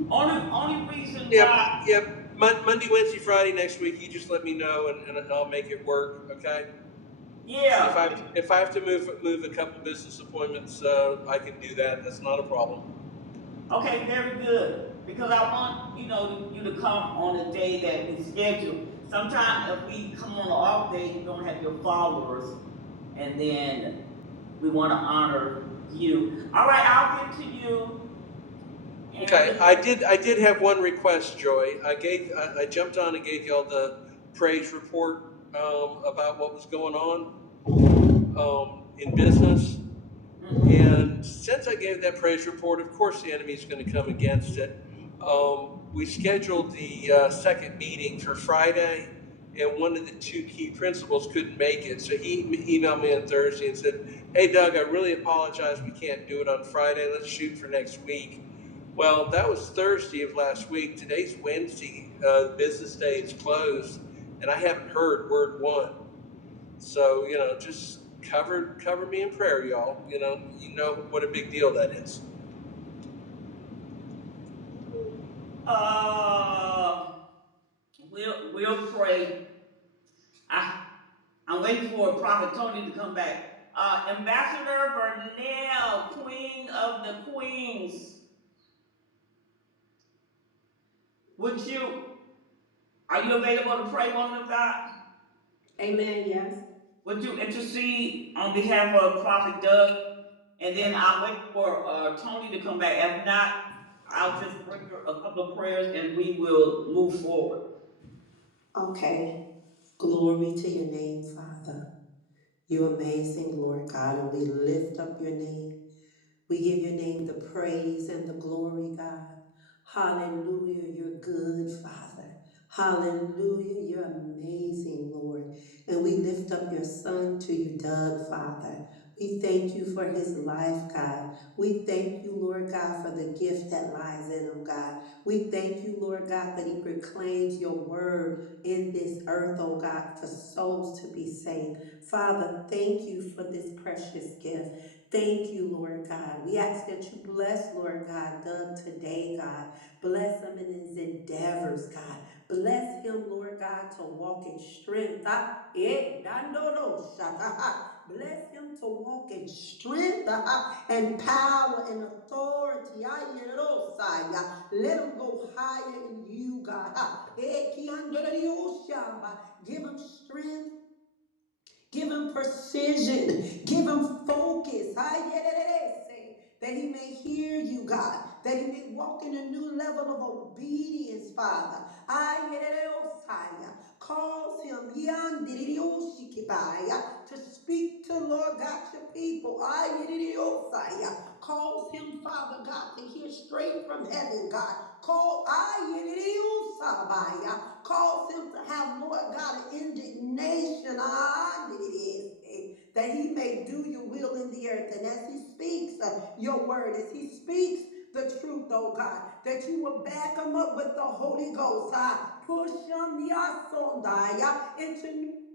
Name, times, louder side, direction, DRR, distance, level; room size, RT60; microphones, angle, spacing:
voice 1, 0.1-1.6 7.5-8.1 13.7-14.7 15.1-18.8 19.1-22.4 23.1-23.9 24.6-25.5 25.9-27.9 29.1-29.7 40.4-40.7 75.7-77.0 78.1-79.3 80.5-80.7 81.5-83.3 83.7-88.0 91.4-91.9 93.1-94.8 97.1-99.9 100.6-103.5 104.1-107.6, right 2 dB, 65° right, -6 dB, 3.8 m, -26 dB
voice 2, 0.7-1.5 1.9-6.7 7.0-7.3 7.9-8.1 8.3-13.7 15.1-15.2 16.0-16.7 19.0-19.1 20.0-20.5 21.4-21.8 22.5-24.6 25.3-25.4 25.7-26.0 27.5-35.2 35.5-37.4 37.6-40.0 40.4-66.1 66.4-75.7 76.5-76.6, left 3 dB, 35° left, 12 dB, 0.7 m, -26 dB
voice 3, 95.8-96.5 104.0-104.4 104.7-104.8 108.7-109.3 110.0-111.8 112.7-115.8 116.5-119.4 119.9-122.3 122.7-125.5 125.9-128.8 129.2-131.2 131.6-134.9 135.2-138.3 138.6-141.7 142.1-152.2 152.5-155.4 155.7-157.7 158.1-164.4 164.7-167.1 167.4-169.3 169.6-170.6 171.9-176.3 176.6-178.2 178.4-181.8 182.1-183.7 184.0-187.0 187.3-187.4 187.7-191.1 191.4-194.7 195.0-197.6 197.8-202.6 202.9-206.1 206.4-207.7 208.1-212.2 212.5-215.2, left 2 dB, 65° left, -1 dB, 4.1 m, -30 dB
13.0 x 11.5 x 6.0 m, 0.94 s
head